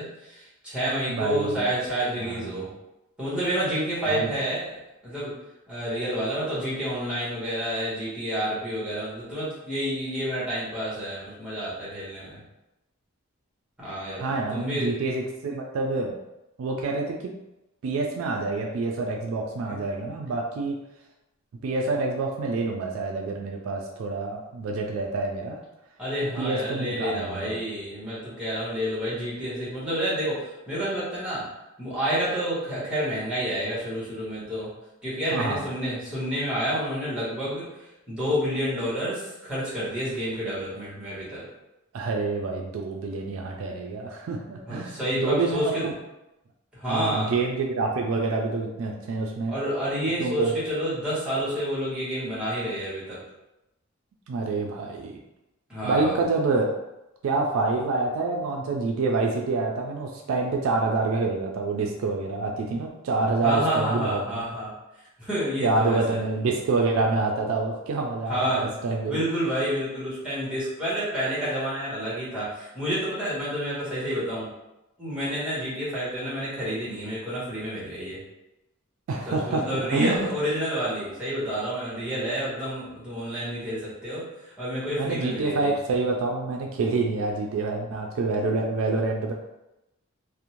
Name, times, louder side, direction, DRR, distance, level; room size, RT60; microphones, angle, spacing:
voice 1, 0.0-2.7 3.2-4.6 5.0-5.3 5.7-12.4 13.8-14.9 19.7-19.8 26.0-31.4 31.8-34.7 35.0-37.7 38.1-41.4 44.7-45.9 46.7-47.3 49.5-53.2 55.7-56.2 63.4-64.7 65.2-66.2 68.3-68.7 69.1-74.5 75.0-78.2 79.3-85.7, equal, 5° right, -9 dB, 1.1 m, -29 dB
voice 2, 1.1-1.7 2.2-2.6 4.1-4.3 14.2-16.2 16.6-17.3 17.8-20.8 21.6-25.6 26.4-27.6 35.3-35.6 41.9-45.9 46.9-49.5 50.2-50.5 54.3-55.2 55.8-56.7 57.2-64.4 65.6-69.2 79.1-80.4 84.9-89.3, right 3 dB, 65° right, 1 dB, 0.3 m, -27 dB
2.5 x 2.0 x 2.9 m, 0.94 s
head